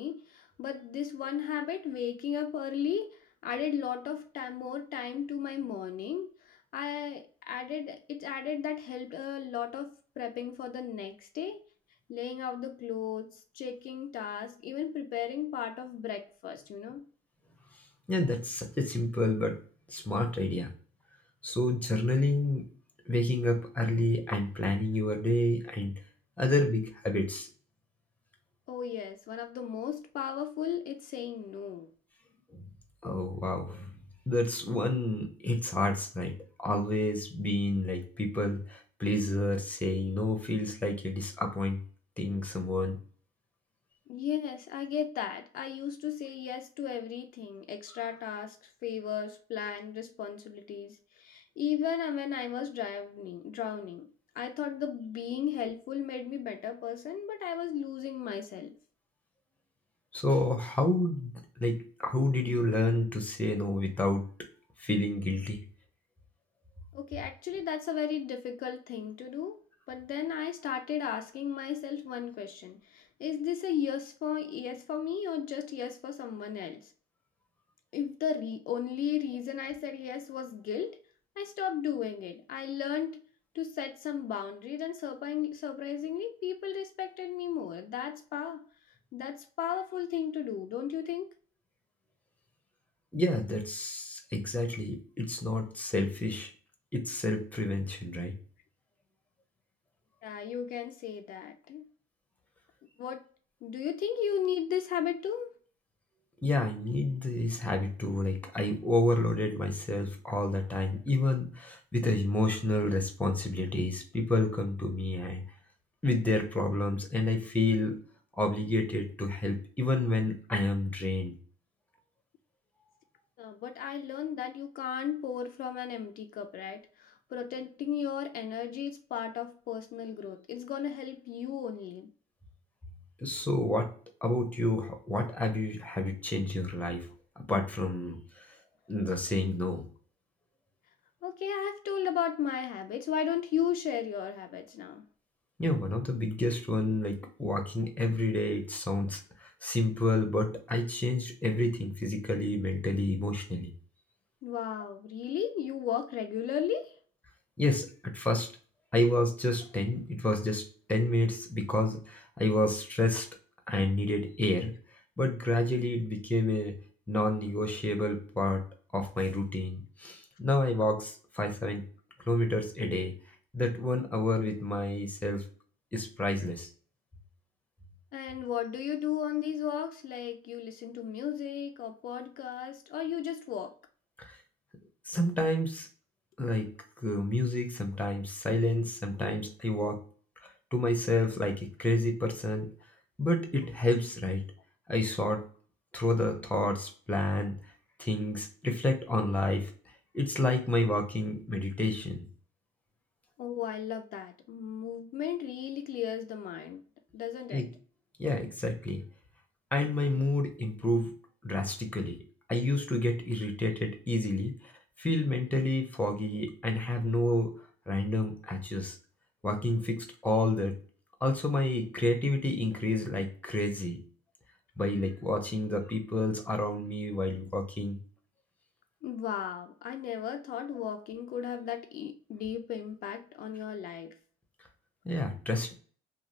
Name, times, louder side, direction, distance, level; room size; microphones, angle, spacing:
voice 1, 0.0-11.6 12.1-17.1 28.7-31.9 44.1-54.1 54.4-58.8 66.9-69.6 69.9-76.9 77.9-81.0 81.4-83.2 83.5-88.7 89.1-91.3 100.2-101.9 103.0-103.3 103.6-105.5 123.4-132.1 141.2-145.0 154.4-156.9 178.1-183.7 203.4-206.8 207.1-207.6 229.0-234.1, left 9 dB, 60° left, 0.4 m, -35 dB
voice 2, 18.1-19.6 19.9-20.7 21.4-22.6 23.1-25.9 26.4-27.5 32.5-32.6 33.0-33.9 34.3-36.3 36.6-41.8 42.2-43.0 60.1-64.2 64.8-65.6 93.1-96.5 96.9-98.3 106.4-115.4 116.0-118.0 118.4-121.4 133.2-133.9 134.2-137.1 137.4-138.6 138.9-139.9 145.6-153.7 157.6-158.5 158.9-163.3 163.7-164.7 165.2-166.7 167.1-168.6 168.9-171.8 172.2-173.1 173.5-175.4 175.9-176.7 184.2-184.4 185.1-185.9 186.4-186.7 187.0-190.0 190.4-192.7 193.2-194.4 194.9-195.4 195.9-197.6 198.0-199.7 200.1-202.3 207.5-207.7 208.2-209.0 209.7-211.1 211.4-212.2 212.5-214.7 215.0-217.5 217.9-219.0 219.4-220.7 221.2-224.0 224.8-228.0 235.0-235.7, left 2 dB, 10° left, 0.7 m, -30 dB
3.0 x 2.3 x 2.6 m
cardioid pair, 110°, 17 cm